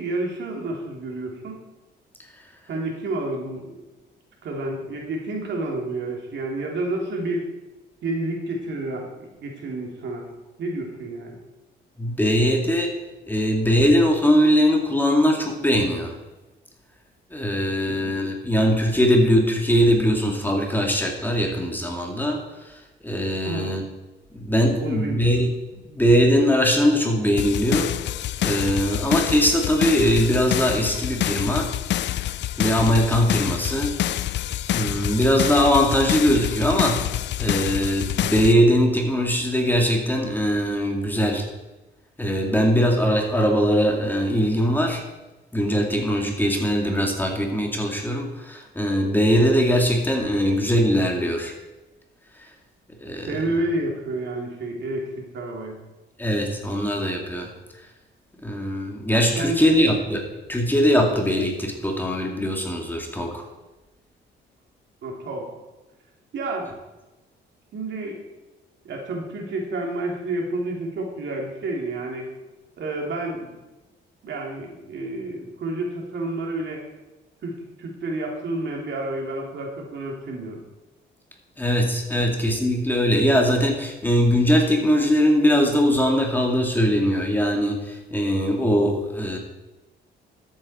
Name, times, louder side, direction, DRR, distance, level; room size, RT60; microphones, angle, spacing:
voice 1, 0.0-1.6 2.7-3.8 4.4-7.4 8.0-10.2 10.6-11.4 17.9-18.1 23.4-23.8 24.8-25.4 53.3-55.8 59.3-60.0 65.0-65.5 66.3-66.7 67.7-68.2 68.8-72.3 72.8-73.6 74.2-76.8 77.4-80.6 82.2-82.4, right 2 dB, 65° right, 0 dB, 3.0 m, -30 dB
voice 2, 12.0-12.9 13.3-16.1 17.3-23.8 24.3-27.9 28.4-31.7 32.2-32.3 32.6-34.0 34.7-37.1 37.4-41.5 42.2-45.0 45.5-51.5 52.4-52.5 53.0-53.6 56.2-57.5 58.4-60.2 60.5-63.5 81.6-89.4, equal, 10° left, 1 dB, 2.2 m, -21 dB
sound 1, 27.4-38.5, left 13 dB, 65° left, 0.4 m, -27 dB
13.5 x 8.5 x 4.3 m, 1.1 s
cardioid pair, 90°, 20 cm